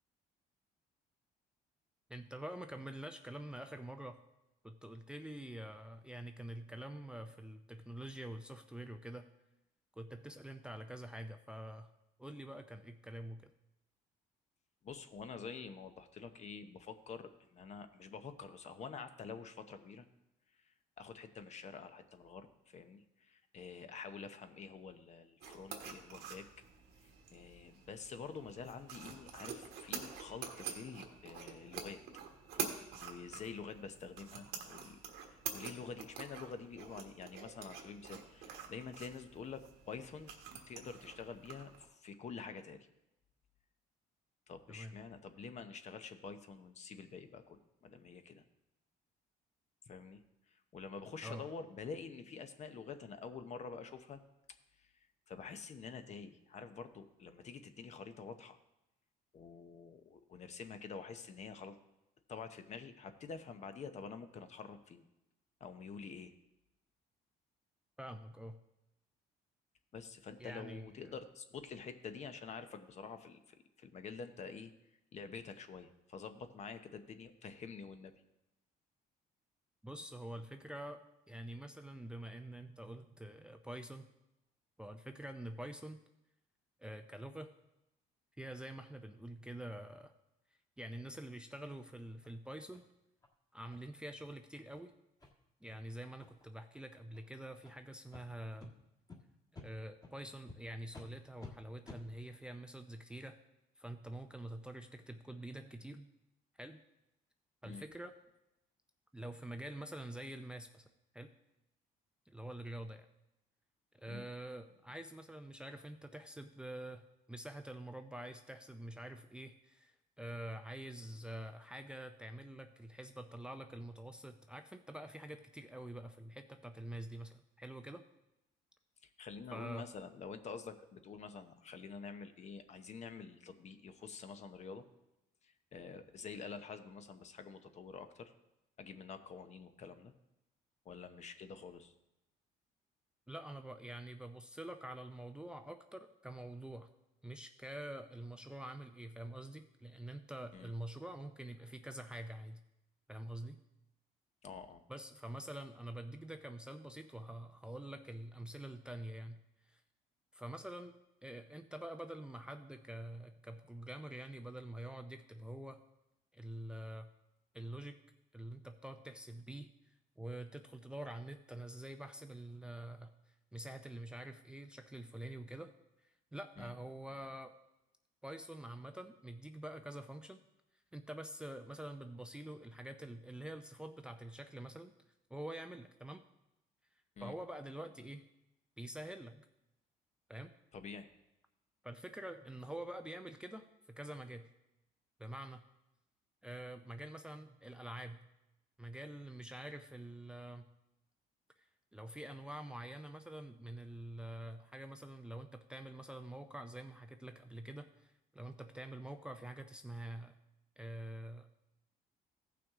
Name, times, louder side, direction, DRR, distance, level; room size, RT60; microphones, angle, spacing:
voice 1, 2.1-4.2 4.6-9.3 10.0-11.9 12.2-13.5 44.7-45.0 51.2-51.5 68.0-68.6 70.4-71.1 79.8-84.1 84.8-86.0 86.8-87.5 88.4-90.1 90.8-92.8 93.5-94.9 95.6-98.7 99.6-103.4 103.8-106.1 106.6-106.8 107.6-108.1 109.1-110.8 111.1-111.3 112.3-113.1 114.0-128.0 129.5-129.9 143.3-146.9 147.2-152.6 153.1-153.6 154.9-159.4 159.7-159.8 160.3-160.9 161.2-165.8 166.3-167.1 167.5-168.0 168.3-169.7 170.2-175.7 176.0-177.6 178.2-180.4 180.9-184.9 185.3-186.2 187.2-188.2 188.8-189.4 190.3-190.5 191.8-194.5 195.2-195.6 196.4-198.3 198.8-200.7 201.9-210.4 210.8-211.5, right 1 dB, 5° right, 6 dB, 0.5 m, -47 dB
voice 2, 14.8-20.0 20.6-26.5 27.0-32.0 33.0-35.0 35.3-40.3 40.7-42.9 44.5-48.4 49.9-54.2 54.8-58.6 59.3-61.8 62.3-65.0 65.6-66.3 69.9-74.7 75.1-78.1 107.6-107.9 114.1-114.3 129.0-134.9 135.4-138.3 138.8-140.1 140.8-141.9 150.5-150.7 154.4-154.8 176.6-176.7 187.2-187.3 190.7-191.1, left 5 dB, 40° left, 9 dB, 0.8 m, -48 dB
sound 1, 25.4-41.9, right 7 dB, 80° right, 1.5 m, -47 dB
sound 2, 91.7-91.8 92.2-92.3 92.7-92.8 93.2-93.3 93.7-93.8 94.2-94.3 94.7-94.8 95.2-95.3 95.7-95.8 96.2-96.5 97.1-97.2 97.6-97.7 98.1-98.2 98.6-98.7 99.1-99.2 99.5-99.7 100.0-100.1 100.5-100.6 100.9-101.1 101.4-101.5 101.8-102.0, left 3 dB, 20° left, 1.6 m, -53 dB
15.0 x 5.9 x 3.6 m, 0.89 s
cardioid pair, 110°, 17 cm